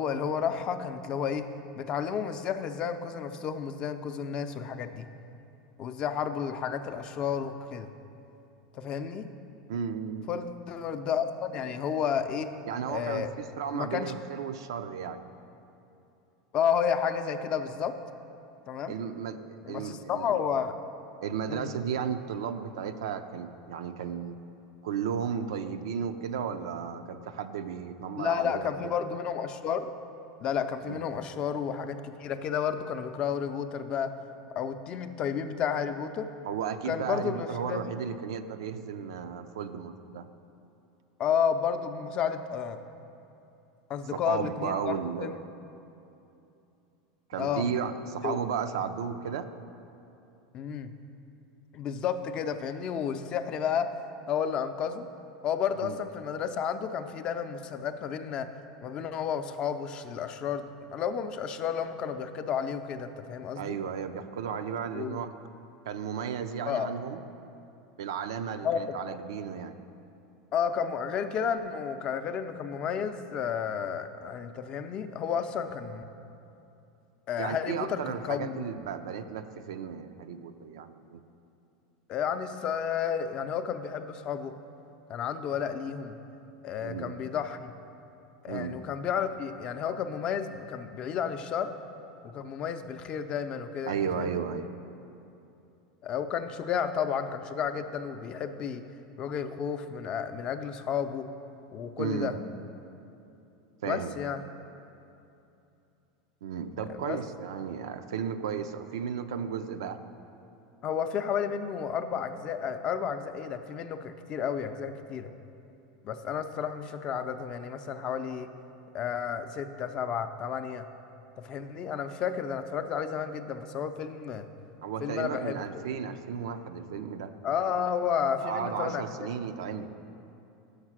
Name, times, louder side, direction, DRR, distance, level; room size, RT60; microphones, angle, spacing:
voice 1, 0.0-1.5 1.8-5.1 5.8-7.9 8.7-9.3 10.3-12.5 12.9-13.3 13.7-14.1 16.5-18.0 18.7-18.9 19.6-20.8 21.5-21.7 28.2-29.9 30.4-34.1 34.5-36.3 36.9-37.9 41.2-42.8 43.9-45.3 47.4-47.7 48.2-48.3 50.5-50.9 51.7-53.9 54.3-55.1 55.4-58.5 58.8-63.8 64.9-65.2 66.7-66.9 68.6-68.8 70.5-76.1 77.3-78.6 82.1-84.6 85.1-86.2 86.6-87.7 88.4-91.7 92.2-94.4 96.0-98.8 99.2-101.3 101.7-102.3 103.8-104.4 107.0-107.2 110.8-115.3 116.0-118.5 118.9-120.9 121.4-124.5 125.0-125.8 127.4-129.3, left 7 dB, 40° left, 9 dB, 0.4 m, -31 dB
voice 2, 9.7-10.3 12.7-15.2 18.9-20.4 21.2-24.4 24.8-28.9 30.9-31.0 36.4-40.3 44.3-45.3 47.3-49.5 55.8-56.0 63.6-65.3 65.9-67.2 68.0-69.8 77.4-81.2 86.8-87.1 88.5-88.8 93.9-94.7 102.0-102.4 103.8-104.3 106.4-110.0 124.8-127.3 128.4-129.9, right 7 dB, 80° right, 9 dB, 0.4 m, -34 dB
6.6 x 5.6 x 6.1 m, 2.8 s
hypercardioid pair, 100°, 2 cm